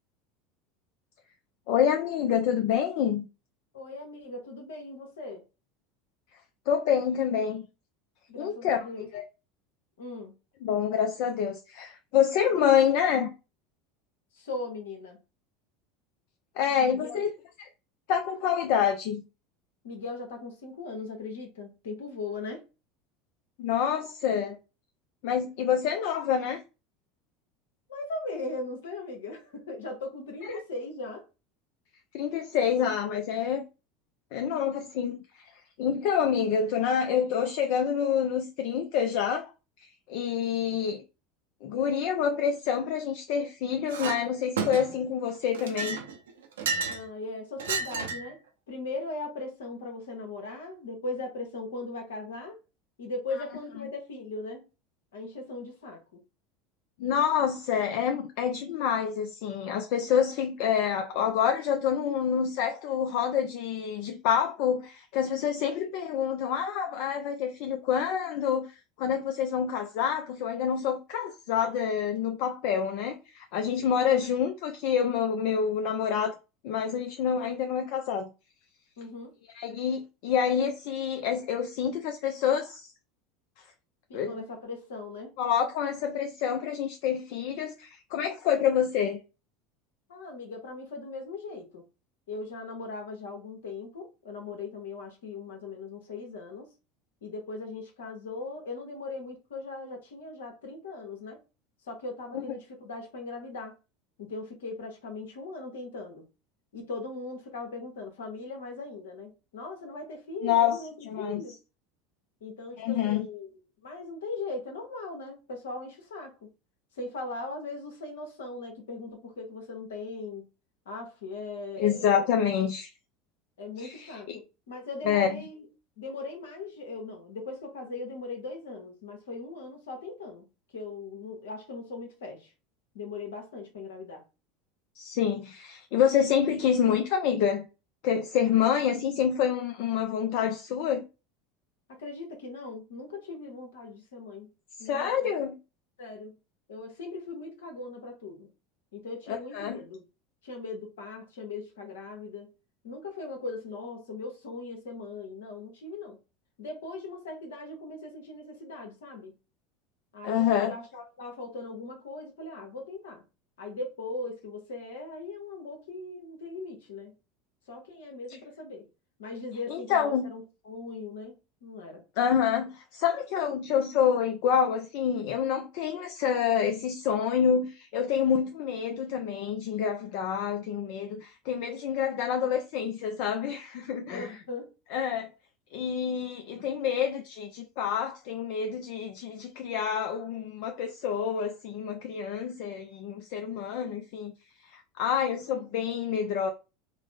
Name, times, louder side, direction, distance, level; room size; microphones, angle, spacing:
voice 1, 1.7-3.3 6.7-7.7 8.4-8.8 9.1-9.2 10.6-13.3 16.6-17.3 18.1-19.2 23.6-24.6 25.2-26.6 30.4-30.5 32.1-33.6 34.3-35.5 35.8-39.5 39.8-41.0 41.6-46.0 57.0-68.7 69.0-76.3 76.6-78.3 79.5-82.9 84.1-84.4 85.4-89.2 102.3-102.4 110.4-111.4 112.8-113.3 121.8-122.9 123.8-124.4 125.1-125.4 135.0-137.7 138.0-141.0 144.8-145.6 149.3-149.8 160.2-160.7 169.7-170.3 172.2-184.3 184.9-185.3 185.7-194.3 194.6-196.5, left 8 dB, 65° left, 0.4 m, -27 dB
voice 2, 3.7-5.4 8.3-9.1 10.0-10.3 14.3-15.2 16.8-17.3 19.8-22.6 27.9-31.2 46.9-48.4 48.7-52.6 53.0-54.7 55.1-56.2 79.0-79.3 84.1-85.3 90.1-91.8 92.3-96.7 97.2-101.4 101.9-103.8 104.2-106.2 106.7-111.6 112.4-113.5 113.8-116.5 117.0-120.4 120.9-122.3 123.6-125.7 126.0-130.4 130.7-132.5 132.9-134.2 141.9-144.5 144.8-145.3 146.0-146.4 146.7-148.5 148.9-150.0 150.4-152.5 152.8-156.2 156.6-159.3 160.1-163.2 163.6-167.2 167.7-168.9 169.2-171.3 171.6-172.0 184.1-184.7, left 3 dB, 80° left, 0.9 m, -39 dB
Chink clink, 43.9-44.2 44.6-45.1 45.5-47.0 47.6-48.3, right 4 dB, 80° right, 0.5 m, -32 dB
3.6 x 2.0 x 3.5 m
hypercardioid pair, 80°, 0 cm